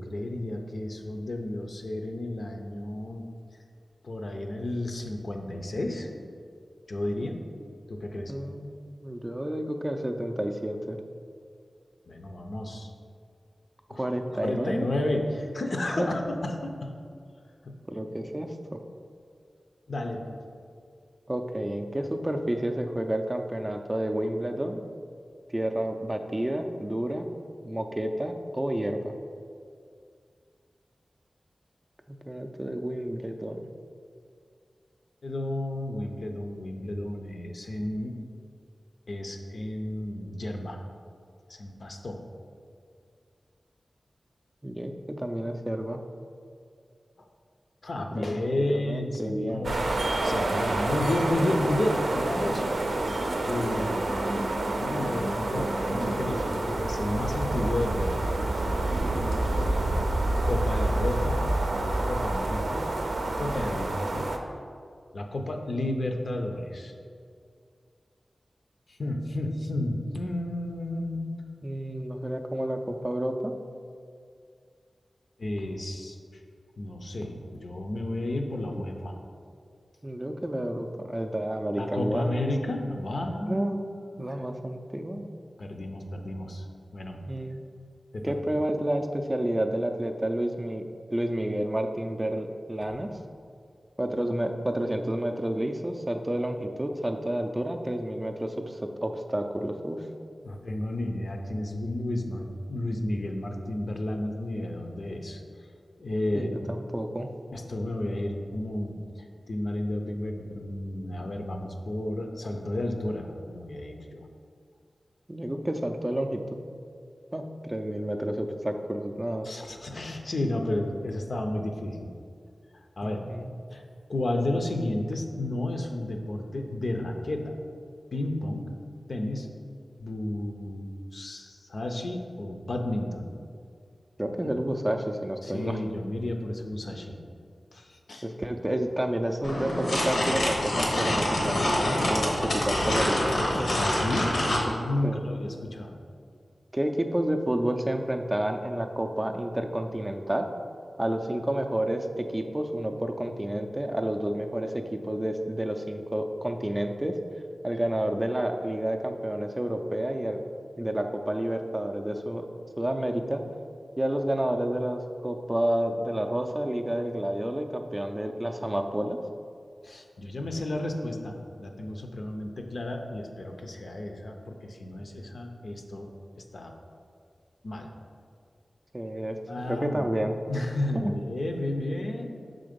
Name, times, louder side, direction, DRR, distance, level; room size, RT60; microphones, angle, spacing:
voice 1, 0.0-3.2 4.0-6.1 6.9-7.4 7.9-8.3 12.1-12.9 13.9-14.0 14.4-16.9 17.7-17.8 19.9-20.4 35.2-38.2 39.1-40.8 41.5-42.2 47.8-49.8 50.2-52.6 53.5-54.1 54.6-58.2 59.7-60.0 60.4-61.4 61.8-62.8 63.2-64.3 65.1-66.9 68.9-71.3 75.4-76.2 76.8-79.1 81.8-83.6 84.1-84.4 85.6-86.7 86.9-87.2 88.1-88.3 92.9-93.0 100.4-105.4 106.0-106.5 107.5-108.9 109.5-114.3 119.4-122.1 123.0-123.2 123.7-123.8 124.1-127.5 128.1-128.7 129.1-129.5 130.0-133.3 134.2-134.5 135.4-137.2 137.7-138.3 143.8-145.9 169.8-176.1 176.5-176.7 177.6-177.9 179.5-180.1 180.5-182.2, left 1 dB, 65° left, 3 dB, 0.6 m, -32 dB
voice 2, 8.3-11.0 13.9-14.9 15.9-16.1 17.9-18.8 21.3-24.8 25.5-27.3 27.6-29.1 32.1-33.6 44.6-46.0 48.1-48.2 48.6-49.6 71.6-73.5 80.0-82.4 83.5-83.9 84.2-85.3 87.3-87.6 88.2-90.8 91.1-93.1 94.0-100.0 106.3-107.3 115.3-116.6 117.3-119.5 123.0-123.5 134.2-135.8 138.2-143.7 145.0-145.2 146.7-150.5 151.0-157.1 157.6-160.4 160.8-162.4 162.8-163.4 164.0-169.2 178.9-180.3 180.9-181.1, right 1 dB, 20° right, 4 dB, 0.4 m, -30 dB
sound 1, 49.6-64.4, right 2 dB, 80° right, 0.5 m, -28 dB
sound 2, 139.4-144.7, left 1 dB, 85° left, 1.1 m, -26 dB
6.2 x 3.8 x 5.1 m, 2.3 s
wide cardioid pair, 100°, 0 cm